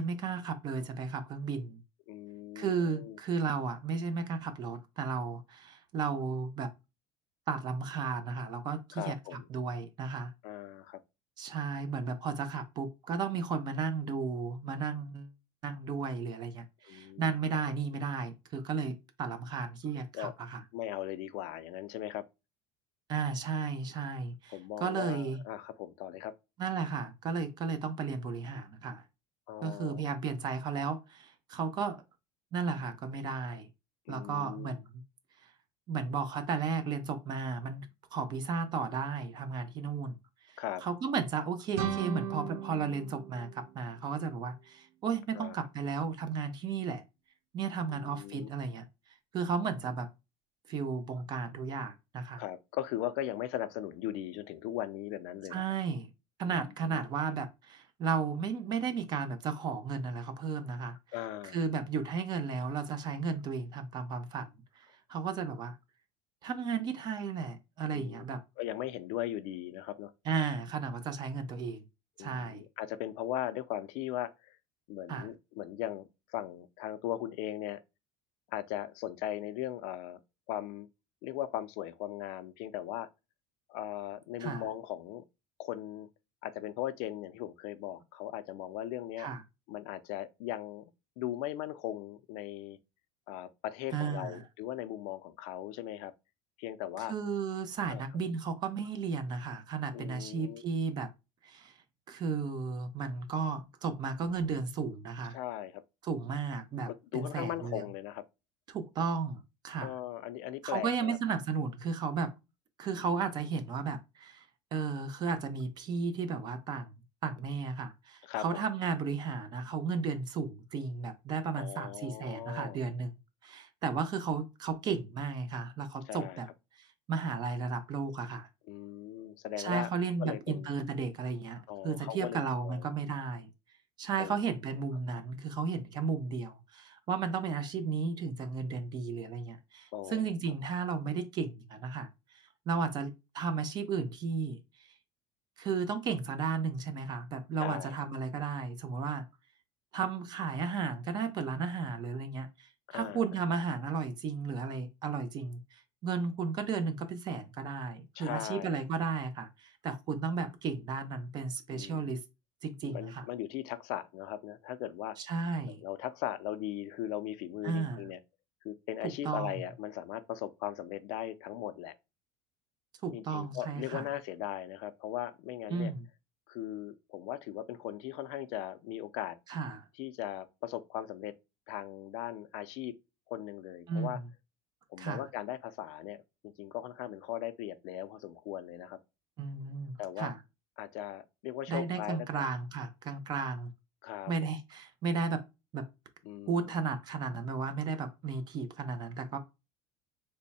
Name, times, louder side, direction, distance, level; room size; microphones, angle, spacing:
voice 1, 0.0-1.8 2.6-6.7 7.5-9.2 9.5-10.3 11.4-15.3 15.6-20.6 23.1-24.5 24.8-25.4 26.6-29.0 29.6-32.0 32.5-33.7 34.1-35.0 35.4-35.5 35.9-40.2 40.5-47.0 47.5-48.9 49.3-50.1 50.7-52.4 55.5-56.1 56.4-61.0 61.5-64.5 64.8-65.8 66.4-68.4 70.3-71.8 72.2-72.6 75.1-75.3 84.4-84.6 89.2-89.4 93.9-94.4 97.1-101.1 101.4-101.7 102.1-105.4 106.0-107.9 108.7-109.9 110.6-112.3 112.8-114.5 114.7-116.9 117.2-123.1 123.4-126.5 126.8-128.5 129.6-133.5 134.0-142.1 142.7-144.6 145.6-149.2 149.9-162.2 162.6-163.2 165.2-165.8 167.6-168.1 169.0-169.6 173.0-174.1 175.7-176.0 179.5-179.8 183.9-184.3 185.0-185.2 189.4-190.4 191.7-193.7 194.3-195.4 195.7-195.9 196.5-199.4, right 5 dB, 35° right, 0.6 m, -34 dB
voice 2, 2.1-3.2 8.9-9.5 10.4-11.0 16.8-17.3 20.1-20.3 20.7-22.3 24.5-26.3 29.5-30.0 34.1-34.7 40.6-40.8 45.3-45.6 47.9-48.5 52.4-55.7 56.5-57.0 61.1-61.6 67.9-68.2 68.6-70.1 72.2-74.6 74.9-77.8 78.5-80.2 80.5-80.9 81.2-83.1 83.7-85.2 85.6-86.1 86.4-89.3 89.7-90.9 91.2-92.8 93.3-96.1 96.6-97.1 97.9-98.0 99.9-100.6 105.3-105.8 106.9-108.2 109.8-111.2 112.9-113.3 118.2-118.6 121.6-122.8 126.1-126.4 128.7-129.9 130.2-130.7 131.7-132.9 134.2-134.4 139.9-140.3 147.6-147.9 152.9-153.3 158.2-158.8 161.7-162.2 162.9-165.2 165.7-168.2 168.6-171.9 173.1-175.9 176.5-179.4 180.0-181.3 181.7-183.0 183.3-184.2 184.9-189.0 190.0-190.3 190.8-192.5 194.0-194.3 196.2-196.7, left 13 dB, 65° left, 0.4 m, -39 dB
sound 1, 41.7-44.5, right 10 dB, 85° right, 0.5 m, -37 dB
3.4 x 2.1 x 4.1 m
cardioid pair, 155°, 13 cm